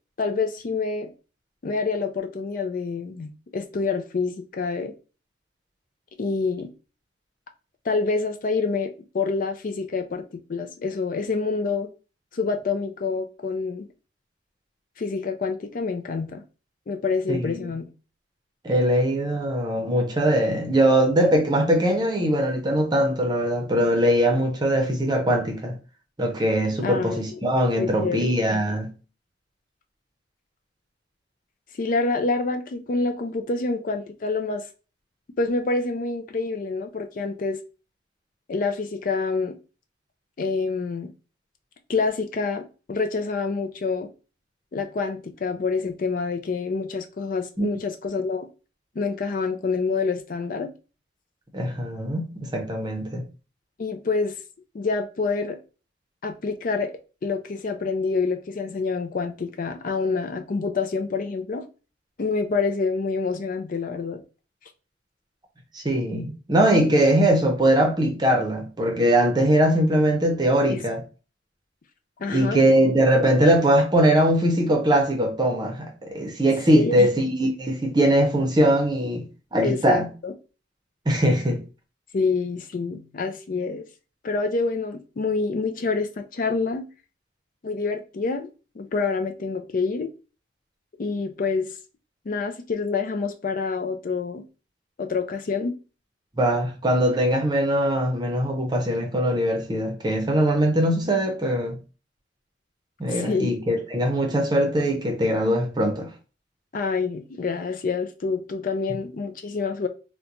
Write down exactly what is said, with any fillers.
Tal vez sí me, me haría la oportunidad de estudiar física eh, y tal vez hasta irme por la física de partículas. Eso, ese mundo subatómico con física cuántica me encanta. Me parece Sí. impresionante. He leído mucho de... Yo de pe- más pequeño y bueno, ahorita no tanto, la verdad, pero leía mucho de física cuántica, lo que es Ah, superposición, qué chévere. entropía. Sí, la, verdad- la verdad que con la computación cuántica lo más, pues me parece muy increíble, ¿no? Porque antes la física em, clásica rechazaba mucho la cuántica por ese tema de que muchas cosas, muchas cosas no, no encajaban con el modelo estándar. Ajá, exactamente. Y pues ya poder aplicar lo que se ha aprendido y lo que se ha enseñado en cuántica a una a computación, por ejemplo, me parece muy emocionante, la verdad. Sí, no, y qué es eso, poder aplicarla, porque antes era simplemente Es, teórica y ajá, que de repente le puedas poner a un físico clásico, toma, eh, sí existe, sí, sí, sí tiene función y aquí está. exacto. Sí, sí, así es. Pero oye, bueno, muy, muy chévere esta charla, muy divertida. Por ahora me tengo que ir. Y pues nada, si quieres la dejamos para otro, otra ocasión. Va, cuando tengas menos, menos ocupaciones con la universidad, que eso normalmente no sucede, pero mira, Sí. y que tengas mucha suerte y que te gradúes pronto. Ay, gracias. Tú, tú también, muchísima suerte.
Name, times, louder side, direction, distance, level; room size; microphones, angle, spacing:
voice 1, 0.2-1.1 1.6-4.9 6.2-6.7 7.8-11.9 12.3-13.9 15.0-16.4 16.9-17.9 26.8-27.4 27.7-28.3 31.7-34.6 35.4-37.6 38.5-39.6 40.4-41.1 41.9-44.1 44.7-48.5 49.0-50.7 53.8-54.3 54.7-55.6 56.2-56.9 57.2-61.7 62.2-64.2 70.7-70.8 72.2-72.6 76.8-77.1 79.6-80.3 82.1-83.8 84.2-86.8 87.6-88.5 88.8-90.1 91.0-91.7 92.3-94.4 95.0-95.7 103.1-103.5 106.7-109.9, left 4 dB, 50° left, 0.4 m, -27 dB
voice 2, 17.3-17.7 18.6-25.8 26.2-28.9 47.6-47.7 51.5-53.2 65.7-71.0 72.3-79.2 79.5-80.1 81.1-81.6 96.4-101.8 103.0-106.1, right 1 dB, 25° right, 0.7 m, -21 dB
3.9 x 2.2 x 2.9 m
head